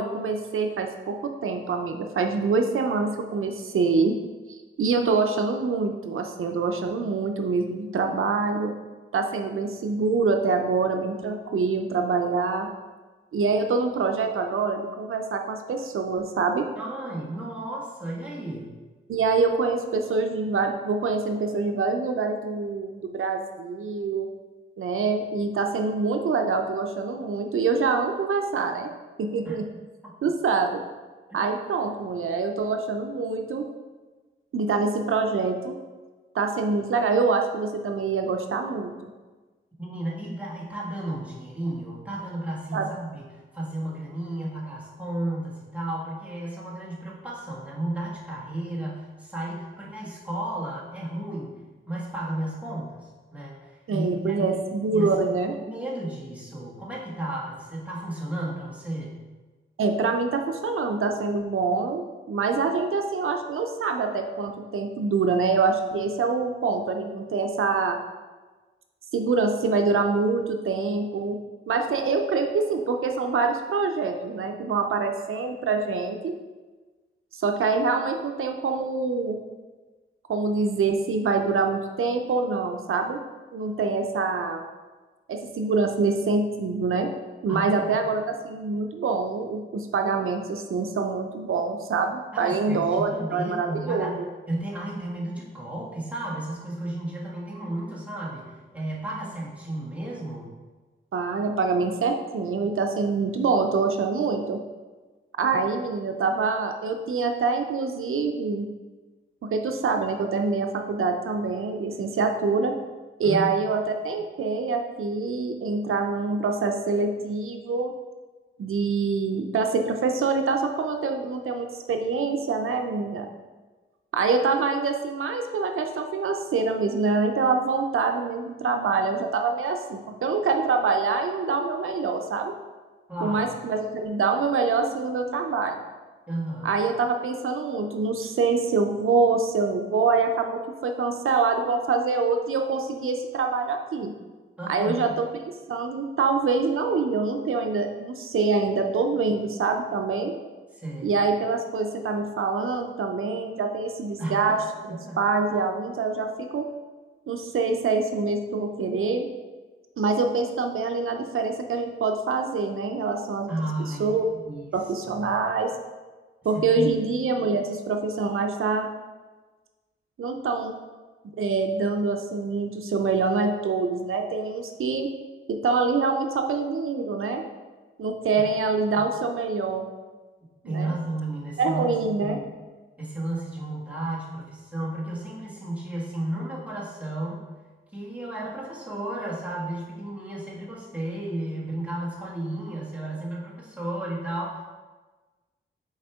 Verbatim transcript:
Eu comecei faz pouco tempo, amiga. Faz duas semanas que eu comecei e eu tô gostando muito, assim, eu tô gostando muito mesmo do trabalho. Tá sendo bem seguro até agora, bem tranquilo trabalhar. E aí eu tô num projeto agora de conversar com as pessoas, sabe? Ai, nossa, e aí? E aí eu conheço pessoas de vários, vou conhecendo pessoas de vários lugares do, do Brasil, né? E tá sendo muito legal, tô gostando muito. E eu já amo conversar, né? Tu sabe. Aí pronto, mulher, eu tô gostando muito de estar nesse projeto. Tá sendo muito legal. Eu acho que você também ia gostar muito. Menina, e, dá- e tá dando um dinheirinho? Tá dando pra, assim, Tá? sabe, fazer uma graninha, pagar as contas e tal? Porque essa é uma grande preocupação, né? Mudar de carreira, sair. Porque a escola é ruim, mas paga minhas contas, né? E, É, e pois é, aí, e seguro, assim, né? medo disso. Como é que tá? Você tá funcionando pra você? É, pra mim tá funcionando, tá sendo bom, mas a gente, assim, eu acho que não sabe até quanto tempo dura, né? Eu acho que esse é o ponto, a gente não tem essa segurança se vai durar muito tempo, mas tem- eu creio que sim, porque são vários projetos, né, que vão aparecendo pra gente, só que aí realmente não tem como, como dizer se vai durar muito tempo ou não, sabe? Não tem essa, essa segurança nesse sentido, né? Mas até Ah, agora tá sendo muito bom. Os pagamentos, assim, são muito bons, sabe? ah, Paga mas em dólar, pertinho então é mesmo. Paga. maravilhoso. Eu tenho, ai, eu tenho medo de golpe, sabe? Essas coisas que hoje em dia também tem muito, sabe? É, paga certinho mesmo? Paga, paga bem certinho e tá sendo muito bom. Eu tô achando muito. Aí, menina, eu tava. Eu tinha até, inclusive, porque tu sabe, né, que eu terminei a faculdade também, licenciatura, e aí eu até tentei aqui entrar num processo seletivo de para ser professora e tal, só que como eu tenho- não tenho muita experiência, né, menina? Aí eu tava ainda assim mais pela questão financeira mesmo, né? Nem pela vontade mesmo do trabalho. Eu já tava meio assim, porque eu não quero trabalhar e não dar o meu melhor, sabe? Por mais Claro. que mas eu quero dar o meu melhor assim no meu trabalho. Aham. Aí eu tava pensando muito, não sei se eu vou, se eu não vou, aí acabou que foi cancelado, vão fazer outro e eu consegui esse trabalho aqui. Aí eu já Aham. tô pensando em talvez não ir, eu não tenho ainda, não sei ainda, tô vendo, sabe, também. E Sei. aí pelas coisas que você tá me falando também, já tem esse desgaste com os pais e alunos, aí eu já fico, não sei se é isso mesmo que eu vou querer, mas eu penso também ali na diferença que a gente pode fazer, né, em relação às outras Ai, pessoas, isso. profissionais. Você Porque hoje em tem. dia, mulheres, os profissionais tá, não estão dando assim muito o seu melhor, não é todos, né? Tem uns que estão ali realmente só pelo dinheiro, né? Não querem ali dar o seu melhor, Tem né? razão, menina. É Esse lance ruim, né? de, esse lance de mudar de profissão, porque eu sempre senti assim no meu coração que eu era professora, sabe? Desde pequenininha sempre gostei, brincava de escolinha, assim, eu era sempre professora e tal.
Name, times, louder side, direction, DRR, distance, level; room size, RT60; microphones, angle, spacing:
voice 1, 0.0-4.1 4.8-8.7 9.1-12.7 13.3-16.7 19.1-24.3 24.8-28.9 29.2-29.7 30.2-30.8 31.3-33.7 34.5-35.8 36.3-39.1 42.7-42.9 53.9-55.5 59.8-68.0 69.1-71.4 71.7-76.3 77.3-79.4 80.3-83.2 83.5-84.6 85.3-87.1 87.4-94.1 101.1-104.6 105.4-108.7 109.4-112.7 113.2-117.9 118.6-123.3 124.1-132.5 133.2-135.8 136.6-144.1 144.7-145.1 145.7-150.3 151.0-154.6 154.9-156.7 157.3-159.3 160.0-163.5 164.0-164.2 164.7-165.7 166.4-168.9 170.2-170.8 171.4-175.1 175.5-177.4 178.0-179.8 180.6-180.9 181.6-182.4, right 4 dB, 85° right, 4 dB, 0.5 m, -25 dB
voice 2, 16.7-18.7 29.4-29.6 31.3-31.6 39.8-51.5 51.9-54.5 54.9-55.2 55.6-59.2 87.5-87.7 92.3-94.2 94.5-100.5 113.2-113.5 133.1-133.5 136.3-136.7 144.6-145.2 150.8-151.2 154.2-154.6 154.9-155.2 163.5-164.8 165.1-165.3 166.5-167.0 178.3-178.5 180.6-182.4 183.0-187.4 187.9-194.6, right 1 dB, 5° right, -6 dB, 1.5 m, -33 dB
6.4 x 4.3 x 3.5 m, 1.3 s
wide cardioid pair, 115°, 21 cm